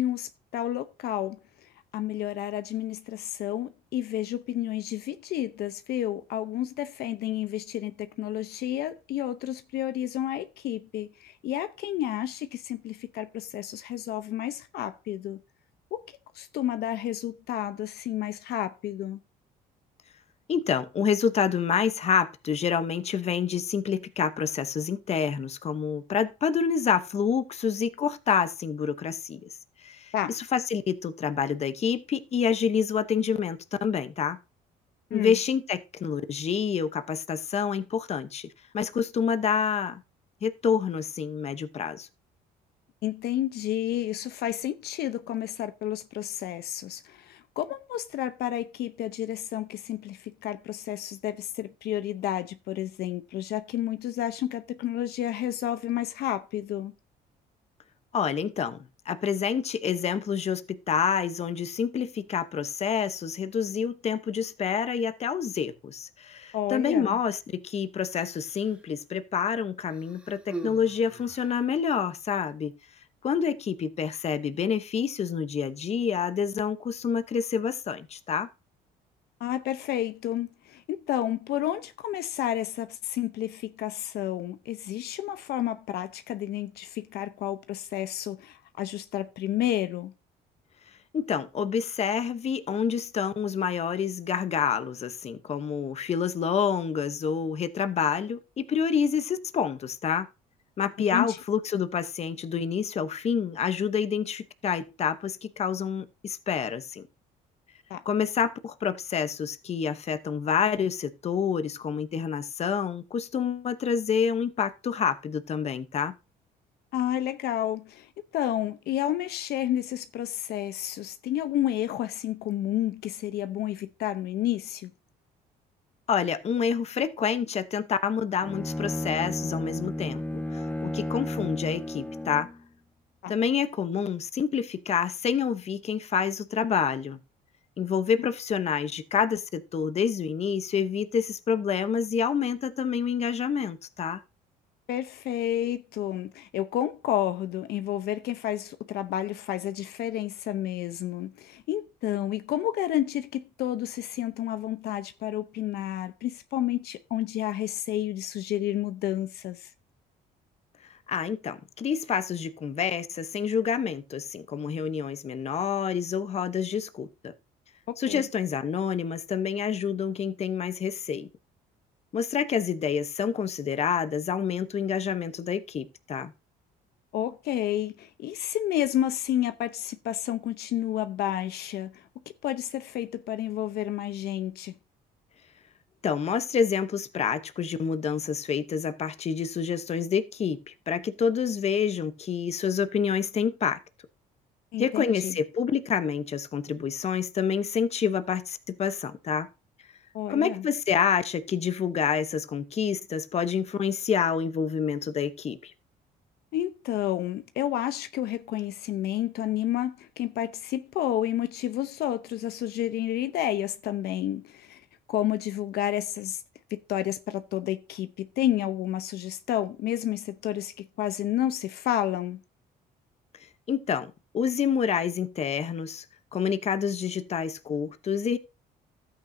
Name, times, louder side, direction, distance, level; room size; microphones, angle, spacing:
voice 1, 0.0-1.4 1.9-15.4 15.9-16.0 16.4-19.2 30.1-30.4 35.1-35.4 43.0-56.9 66.5-67.2 79.4-90.1 101.1-101.4 107.9-108.0 116.9-124.9 133.2-133.3 144.9-159.7 167.9-168.3 177.1-182.0 182.4-184.7 194.7-195.4 200.1-200.6 206.5-214.8 215.1-216.4 216.7-222.4, left 12 dB, 70° left, 0.7 m, -30 dB
voice 2, 20.5-29.4 29.8-34.4 35.1-38.5 38.7-40.0 40.4-42.1 58.1-58.8 59.1-72.7 73.2-78.5 91.1-100.3 100.8-107.0 108.1-116.1 126.1-130.2 130.5-132.5 133.3-137.2 137.8-144.2 161.1-167.3 168.0-171.3 172.1-176.3 186.0-193.8 194.8-199.5 200.3-205.7 223.7-226.0 226.3-228.4, left 7 dB, 40° left, 0.9 m, -28 dB
Human voice, 68.1-68.9 69.8-71.8 72.7-72.9, right 2 dB, 5° right, 2.4 m, -42 dB
Bowed string instrument, 128.4-132.6, left 1 dB, 10° left, 1.1 m, -33 dB
13.0 x 8.9 x 2.7 m
cardioid pair, 110°, 17 cm